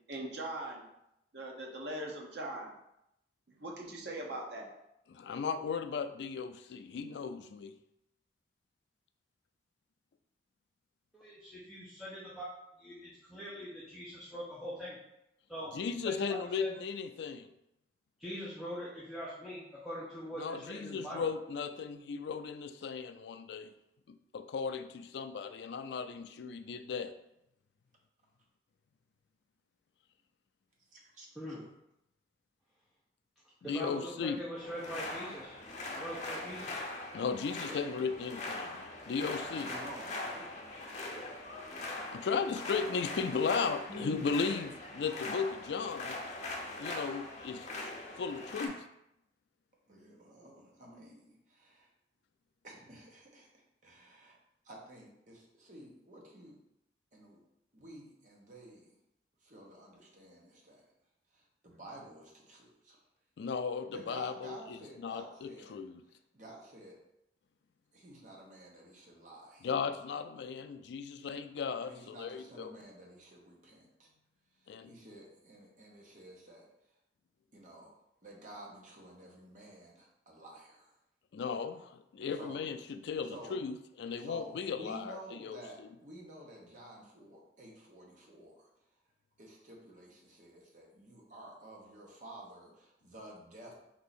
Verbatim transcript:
in John, the, the, the letters of John. What could you say about that? I'm not worried about D O C. He knows me. If you study the Bible, it's clearly that Jesus wrote the whole thing. So Jesus hadn't written anything. Jesus wrote it, if you ask me, according to what no, Jesus wrote nothing. He wrote in the sand one day, according to somebody, and I'm not even sure he did that. Hmm. D O C. Like it was written by Jesus. Wrote by Jesus. No, Jesus hadn't written anything. D O C. I'm trying to straighten these people out who believe that the book of John, you know, is full of truth. Well, I mean, I think it's, see, what you and we and they fail to understand is that the Bible is the truth. No, the Bible God is said, not God the said, truth. God said, He's not a man that he should lie. God's not a man. Jesus ain't God. He's so not there you go. Man that he should repent. And he said, and, and it says that, you know, let God be true and every man a liar. No, every so, man should tell so, the truth, and they so won't be a liar. We know, that, we know that John eight forty-four, it stipulates and says that you are of your father, the deaf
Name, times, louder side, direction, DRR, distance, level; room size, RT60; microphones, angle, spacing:
voice 1, 0.1-0.8 1.3-2.7 3.5-4.7 5.3-5.4, right 1 dB, 65° right, 0 dB, 0.9 m, -41 dB
voice 2, 5.1-7.7 15.7-17.5 20.4-23.7 24.1-27.1 33.6-34.4 37.1-39.7 42.1-46.2 46.8-47.9 48.2-48.8 63.4-64.8 65.0-66.0 69.6-72.7 74.7-74.9 81.3-85.6, left 5 dB, 70° left, 10 dB, 0.3 m, -36 dB
voice 3, 11.1-12.4 12.8-15.0 15.5-15.7 16.0-16.7 18.2-21.3 31.3-31.6 33.6-35.6 35.9-36.8 43.9-44.2, equal, ahead, -10 dB, 0.8 m, -42 dB
voice 4, 30.9-31.3 39.5-40.5 49.9-51.9 52.6-54.4 54.6-56.6 57.1-57.4 57.7-58.9 59.4-60.9 61.3-63.0 63.9-65.7 66.1-67.0 67.9-69.7 71.8-74.1 74.6-76.7 77.5-81.0 82.3-82.6 83.2-83.6 84.2-88.7 89.4-93.7, right 1 dB, 45° right, -2 dB, 1.0 m, -52 dB
sound 1, 34.6-48.7, left 2 dB, 40° left, 0.7 m, -42 dB
4.5 x 2.7 x 4.1 m, 0.84 s
head